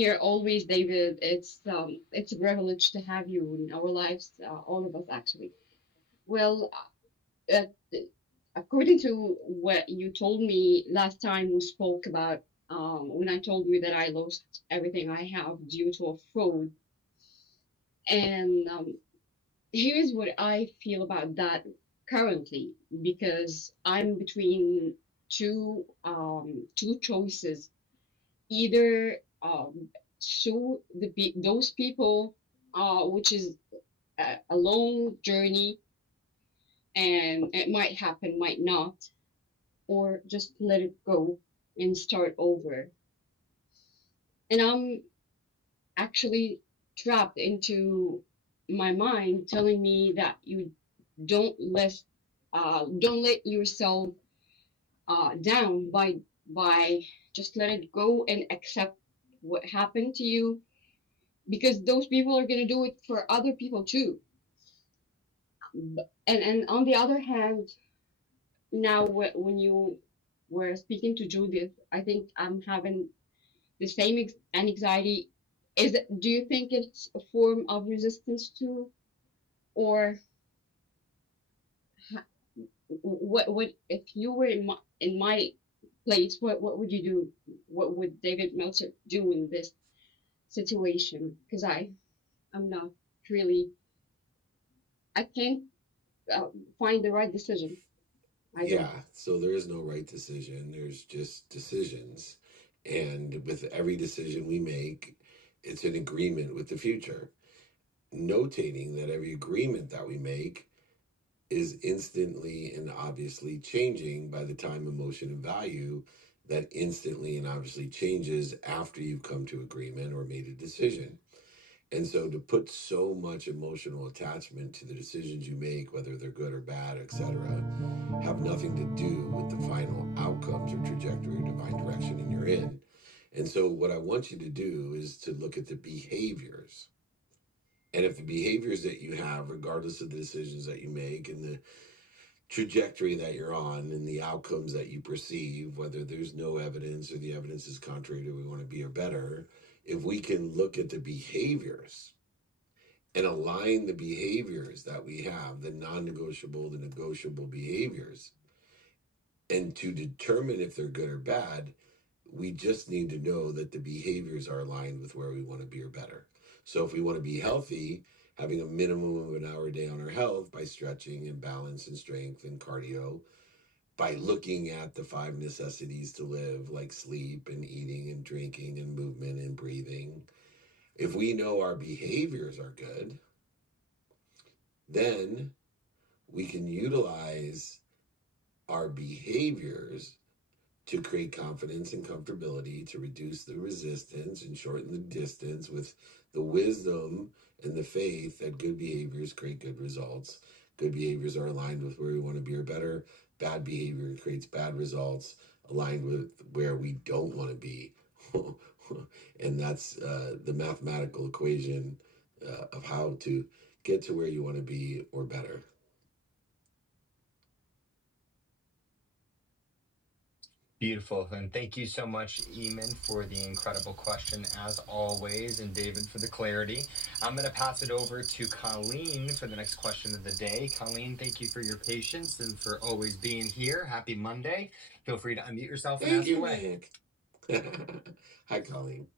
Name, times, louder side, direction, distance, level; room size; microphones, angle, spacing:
voice 1, 0.0-5.5 6.3-6.8 7.5-8.0 8.7-12.4 12.7-14.4 14.7-16.7 18.1-19.0 19.7-21.7 22.1-24.9 25.3-27.7 28.5-29.9 30.2-32.3 32.7-33.5 34.2-35.7 36.9-38.9 39.9-41.4 41.8-42.9 44.5-45.0 46.0-46.6 47.0-48.2 48.7-50.7 51.2-52.0 52.5-54.1 55.1-56.2 56.5-58.9 59.4-60.6 61.5-64.2 65.7-67.7 68.7-70.0 70.5-73.1 73.8-75.2 75.8-78.9 79.8-80.2 82.0-82.2 82.6-82.7 83.0-85.5 86.1-87.3 87.7-89.7 90.5-91.9 92.5-92.9 93.3-93.7 95.1-95.7 96.3-97.7 98.5-98.8, left 3 dB, 45° left, 0.5 m, -28 dB
voice 2, 98.6-107.7 108.1-110.6 111.5-136.9 137.9-152.1 153.1-158.3 158.7-158.9 159.5-161.7 162.3-173.4 174.0-180.7 181.0-183.2 184.9-185.5 186.3-187.8 188.7-190.1 190.9-197.3 197.6-207.9 208.2-211.9 212.4-215.7 236.0-236.8 237.5-238.0 238.3-238.9, right 3 dB, 40° right, 1.0 m, -34 dB
sound 1, 127.1-132.7, right 3 dB, 15° right, 0.4 m, -34 dB
voice 3, 220.8-236.6, left 1 dB, 10° left, 1.0 m, -36 dB
sound 2, 222.4-233.8, right 11 dB, 80° right, 0.4 m, -38 dB
2.3 x 2.1 x 2.6 m
head